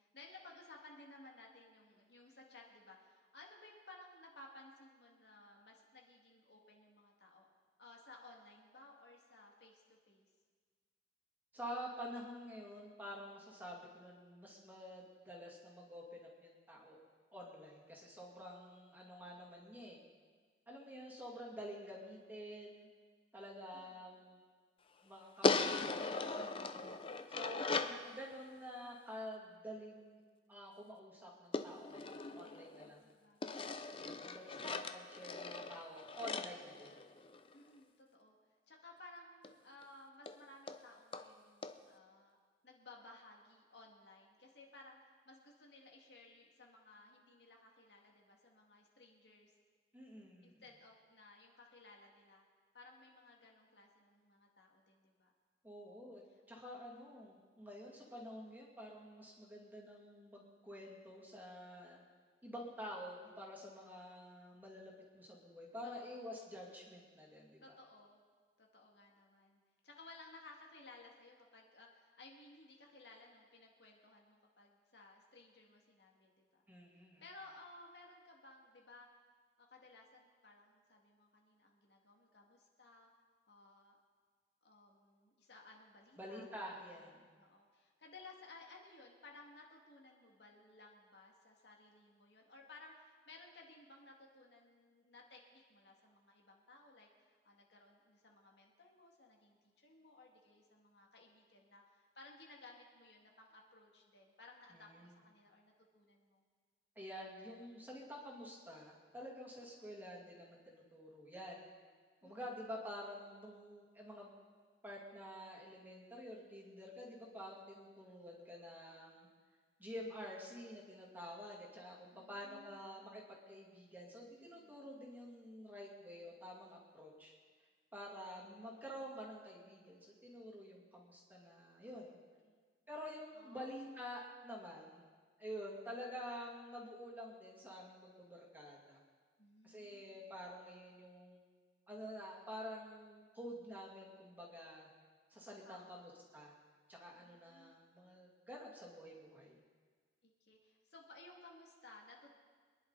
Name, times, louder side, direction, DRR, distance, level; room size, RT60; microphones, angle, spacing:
voice 1, 0.0-7.5 7.8-10.3 23.7-24.0 33.1-33.7 34.1-34.5 37.5-38.4 38.7-42.4 42.6-45.0 45.3-49.5 50.4-52.5 52.7-55.3 55.8-56.4 65.8-66.3 67.6-68.2 68.6-76.6 77.2-79.1 79.6-83.1 83.5-84.0 84.6-106.4 112.2-112.5 122.1-122.8 124.4-124.7 131.8-132.6 133.3-133.7 139.4-140.2 145.6-146.0 147.2-147.7 150.2-152.3, left 2 dB, 75° left, 0 dB, 2.2 m, -59 dB
voice 2, 11.5-17.0 17.3-20.0 20.7-22.9 23.3-24.4 25.0-27.0 27.3-30.2 30.5-33.1 34.2-36.9 49.9-50.6 55.6-56.2 56.5-62.0 62.4-67.7 76.7-77.2 86.2-87.3 104.7-105.2 107.0-111.7 112.2-114.3 114.8-119.3 119.8-127.3 127.9-132.2 132.9-135.1 135.4-139.0 139.6-141.4 141.9-144.9 145.3-146.6 146.9-149.6, equal, 10° right, -3 dB, 2.4 m, -49 dB
sound 1, 25.4-28.0 31.5-32.9 33.4-37.5 39.4-39.5 39.8-39.9 40.3-40.4 40.7-40.8 41.1-41.3 41.6-41.7, left 3 dB, 30° left, 0.6 m, -39 dB
24.0 x 11.0 x 4.1 m, 1.5 s
head